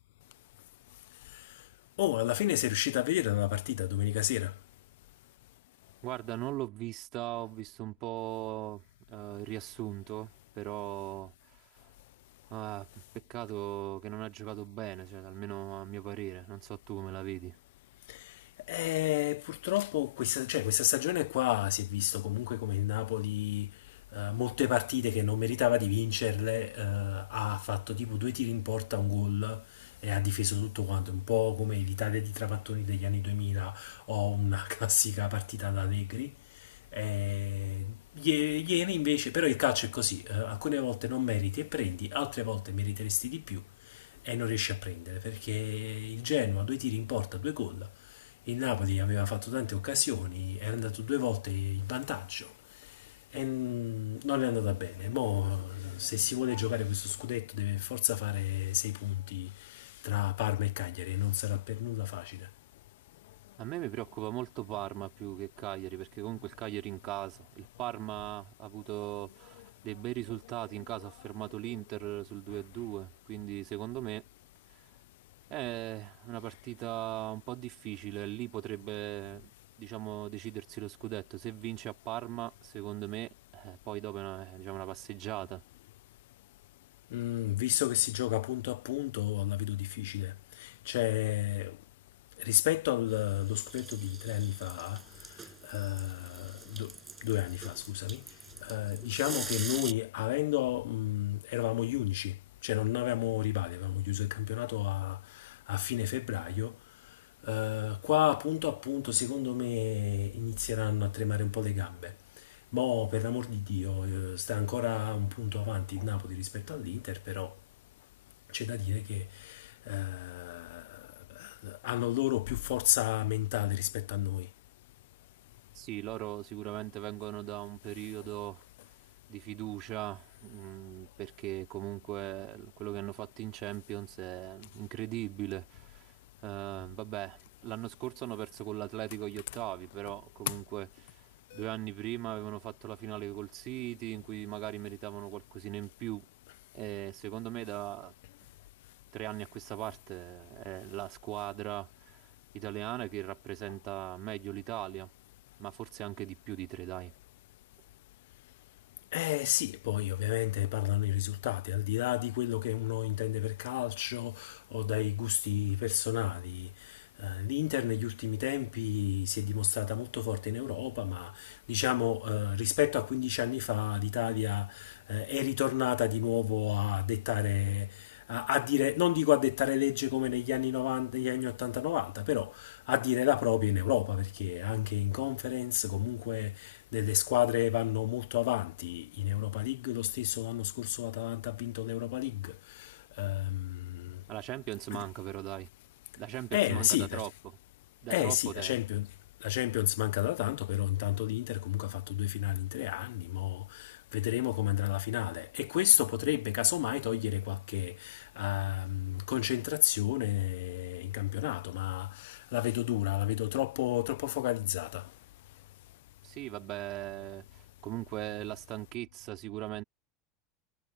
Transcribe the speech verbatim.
Oh, alla fine sei riuscita a vedere la partita domenica sera? Guarda, non l'ho vista, ho visto un po' eh, il riassunto, però ah, peccato che non ha giocato bene, cioè, almeno a mio parere, non so tu come la vedi. Eh, purtroppo questa, cioè, questa stagione qua si è visto comunque come il Napoli eh, molte partite che non meritava di vincerle, eh, ha fatto tipo due tiri in porta, un gol e ha difeso tutto quanto, un po' come l'Italia di Trapattoni degli anni duemila o una classica partita da Allegri. Eh, ie- ieri invece, però il calcio è così, eh, alcune volte non meriti e prendi, altre volte meriteresti di più e non riesci a prendere perché il Genoa due tiri in porta, due gol. Il Napoli aveva fatto tante occasioni, era andato due volte in vantaggio e mm, non è andata bene. Mo, se si vuole giocare questo scudetto deve forza fare sei punti tra Parma e Cagliari e non sarà per nulla facile. A me mi preoccupa molto Parma più che Cagliari, perché comunque il Cagliari in casa, il Parma ha avuto dei bei risultati in casa, ha fermato l'Inter sul due a due, quindi secondo me è una partita un po' difficile, lì potrebbe, diciamo, decidersi lo scudetto. Se vince a Parma, secondo me, eh, poi dopo è una, diciamo, una passeggiata. Mm, visto che si gioca punto a punto, la vedo difficile. Cioè, rispetto al- allo scudetto di tre anni fa, eh, do- due anni fa, scusami, eh, diciamo che noi avendo, mh, eravamo gli unici, cioè non avevamo rivali, avevamo chiuso il campionato a, a fine febbraio. Eh, qua punto a punto secondo me inizieranno a tremare un po' le gambe. Mo per l'amor di Dio, eh, sta ancora un punto avanti il Napoli rispetto all'Inter, però c'è da dire che eh, hanno loro più forza mentale rispetto a noi. Sì, loro sicuramente vengono da un periodo di fiducia, mh, perché comunque quello che hanno fatto in Champions è incredibile. Eh, vabbè, l'anno scorso hanno perso con l'Atletico agli ottavi, però comunque due anni prima avevano fatto la finale col City, in cui magari meritavano qualcosina in più. E secondo me da tre anni a questa parte è la squadra italiana che rappresenta meglio l'Italia, ma forse anche di più di tre, dai. Eh sì, poi ovviamente parlano i risultati, al di là di quello che uno intende per calcio o dai gusti personali. eh, L'Inter negli ultimi tempi si è dimostrata molto forte in Europa, ma diciamo eh, rispetto a quindici anni fa l'Italia eh, è ritornata di nuovo a dettare, a, a dire, non dico a dettare legge come negli anni novanta, negli anni ottanta novanta, però a dire la propria in Europa, perché anche in conference comunque delle squadre vanno molto avanti in Europa League. Lo stesso l'anno scorso l'Atalanta ha vinto l'Europa League. Ehm, Ma la Champions manca però, dai. La Champions eh manca sì, da la, troppo, da eh, sì, troppo la tempo. Champions, la Champions manca da tanto, però intanto l'Inter comunque ha fatto due finali in tre anni, mo vedremo come andrà la finale e questo potrebbe casomai togliere qualche ehm, concentrazione in campionato, ma la vedo dura, la vedo troppo, troppo focalizzata. Sì, vabbè, comunque la stanchezza sicuramente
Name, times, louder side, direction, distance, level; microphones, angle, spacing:
voice 1, 2.0-4.5 18.1-18.2 18.7-23.7 24.1-29.6 30.0-36.3 36.9-43.6 44.3-47.9 48.5-52.5 53.3-59.5 60.0-62.5 87.1-90.3 90.6-91.8 92.4-95.0 95.6-96.9 97.2-98.2 98.6-102.3 102.6-106.7 107.4-112.1 112.7-117.5 118.5-121.0 121.4-124.5 140.5-140.6 141.5-141.6 159.1-166.7 167.2-177.9 178.3-192.5 192.8-192.9 193.2-194.2 194.9-195.0 196.5-197.3 198.1-199.1 199.4-215.0, left 16 dB, 85° left, 0.7 m, -31 dB
voice 2, 6.0-8.8 9.1-11.3 12.5-17.6 63.6-74.2 75.5-79.5 79.8-85.6 125.7-128.6 129.3-136.1 136.4-141.2 141.5-146.2 146.7-148.1 149.1-152.2 152.5-155.1 155.6-157.1 194.3-195.7 196.1-197.3 198.0-198.8 216.2-219.8, right 18 dB, 55° right, 3.4 m, -39 dB
Shave with foam and blades, 93.1-99.9, right 5 dB, 20° right, 6.3 m, -44 dB
supercardioid pair, 125°, 0 cm